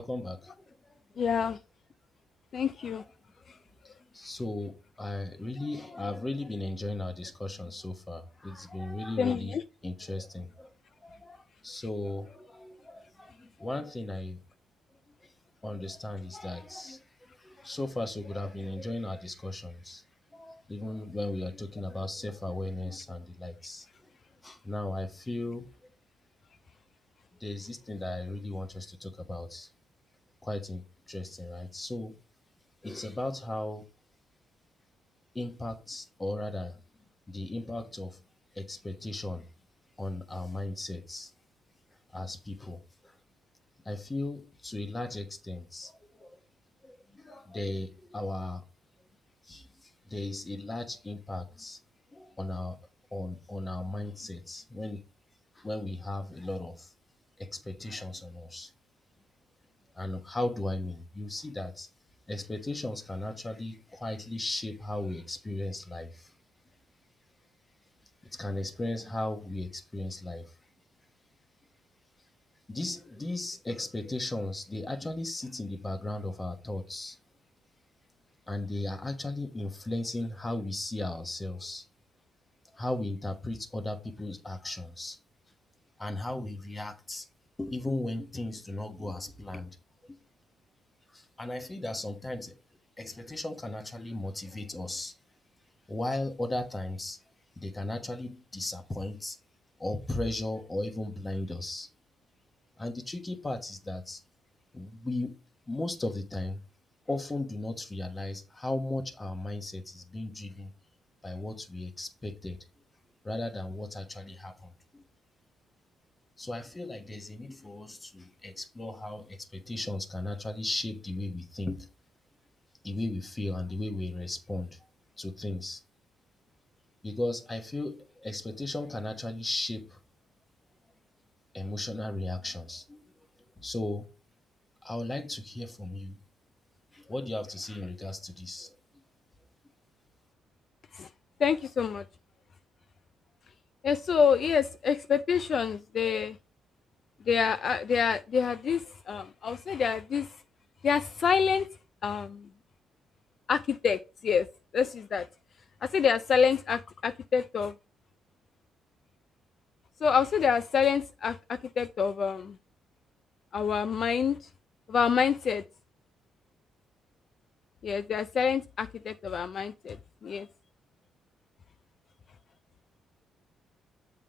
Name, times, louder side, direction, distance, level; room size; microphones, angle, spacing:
voice 1, 0.0-1.2 2.9-3.1 3.5-3.6 3.8-9.6 9.8-10.7 11.0-14.4 15.2-15.3 15.6-20.0 20.3-24.1 24.4-25.7 27.4-29.7 30.4-32.2 32.8-33.9 35.3-36.8 37.3-38.2 38.5-39.5 40.0-41.3 42.1-43.2 43.8-46.4 46.8-48.6 49.4-51.8 52.1-52.8 53.1-55.0 55.5-56.9 57.4-58.7 59.9-61.9 62.3-66.3 68.2-70.6 72.7-77.2 78.5-81.8 82.7-85.2 86.0-87.3 87.6-89.8 90.0-90.2 91.1-92.6 93.0-95.1 95.9-97.2 97.6-99.4 99.8-101.9 102.8-104.2 104.7-105.4 105.7-106.6 107.1-110.7 111.2-112.6 113.2-115.0 116.4-121.9 122.8-124.8 125.2-125.8 127.0-130.0 131.5-133.0 133.6-134.1 134.8-136.2 136.9-138.7, left 2 dB, 20° left, 1.2 m, -36 dB
voice 2, 1.2-1.6 2.5-3.0 9.2-9.6 140.9-141.1 141.4-142.0 143.8-146.4 147.3-150.3 150.8-151.7 152.0-152.5 153.5-154.5 154.7-155.3 155.8-157.7 160.0-162.5 163.5-164.4 164.9-165.6 167.8-170.0 170.2-170.5, left 6 dB, 55° left, 0.3 m, -27 dB
7.4 x 3.7 x 4.9 m
cardioid pair, 90°, 0 cm